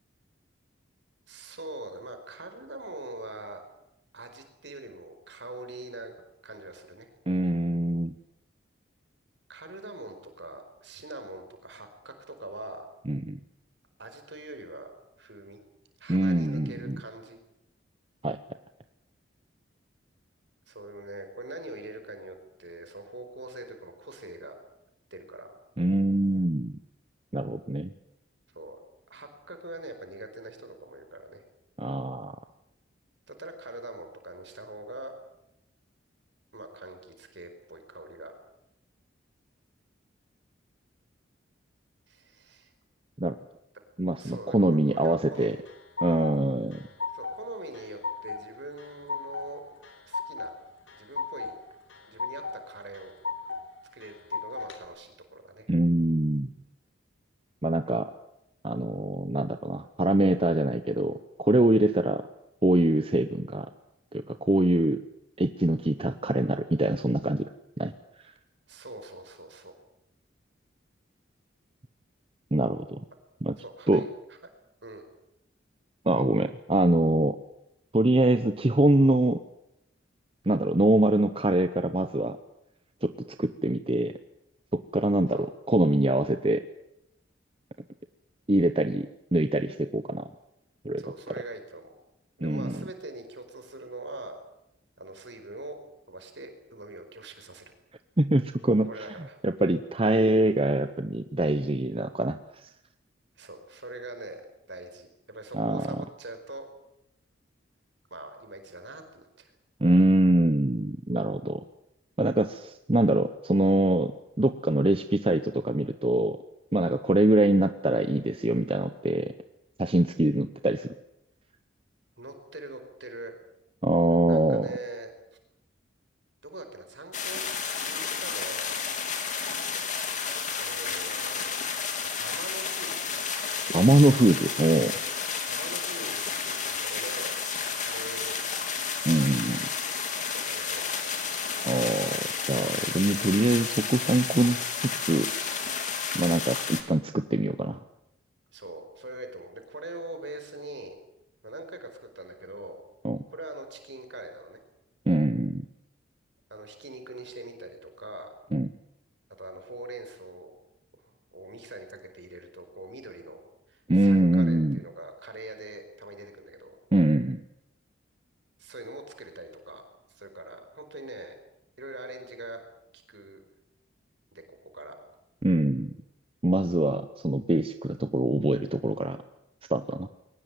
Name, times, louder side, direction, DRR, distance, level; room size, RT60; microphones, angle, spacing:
voice 1, 1.3-3.6 4.1-6.1 6.4-7.1 9.5-12.9 14.0-14.9 15.2-15.6 16.0-17.4 20.7-24.5 25.1-25.5 28.5-28.8 29.1-31.4 33.3-35.1 36.5-38.3 42.1-42.7 44.2-45.6 47.1-49.6 50.1-50.5 51.0-51.5 52.1-53.1 53.9-55.7 68.7-69.7 73.6-74.1 74.8-75.0 85.3-85.5 91.0-92.0 92.4-94.4 95.0-95.8 96.1-97.6 98.9-99.4 103.4-106.7 108.1-109.5 122.2-123.3 124.3-125.1 126.4-127.5 127.8-128.8 130.6-131.5 132.0-133.1 135.2-137.3 137.8-138.7 140.3-141.2 148.5-151.0 151.4-151.9 152.1-152.8 153.3-154.6 156.5-158.3 159.4-160.5 160.9-163.4 163.7-166.8 168.6-169.8 170.1-171.4 171.8-172.6 172.9-173.4 174.3-174.9, right 2 dB, 65° right, 6 dB, 4.9 m, -42 dB
voice 2, 7.3-8.1 13.1-13.4 16.1-17.0 18.2-18.4 25.8-26.7 27.3-27.9 31.8-32.3 43.2-43.4 44.0-45.6 46.0-46.8 55.7-56.5 57.6-58.1 58.6-62.2 62.6-63.7 64.1-65.0 65.4-67.5 67.8-67.9 72.5-73.0 73.4-73.5 73.9-74.0 76.1-77.4 77.9-79.4 80.5-82.4 83.0-83.1 83.4-84.1 84.7-86.6 88.5-90.3 90.8-91.0 92.4-92.8 98.2-98.9 99.4-102.4 105.5-106.0 109.8-111.6 112.2-116.4 116.7-119.3 119.8-120.9 123.8-124.7 133.7-134.9 139.0-139.7 141.7-145.3 146.1-147.8 153.0-153.2 155.1-155.6 158.5-158.7 163.9-164.8 166.9-167.4 175.4-175.9 176.4-179.2 179.7-180.1, right 1 dB, 30° right, 10 dB, 0.8 m, -24 dB
sound 1, 45.3-46.4 46.7-47.4 47.7-48.4 48.8-49.5 49.8-50.5 50.9-51.5 51.9-52.6 52.9-53.6 54.0-54.8, left 4 dB, 80° left, 3.5 m, -34 dB
sound 2, 127.1-146.8, left 6 dB, 40° left, 2.8 m, -31 dB
22.0 x 19.0 x 9.2 m, 0.83 s
head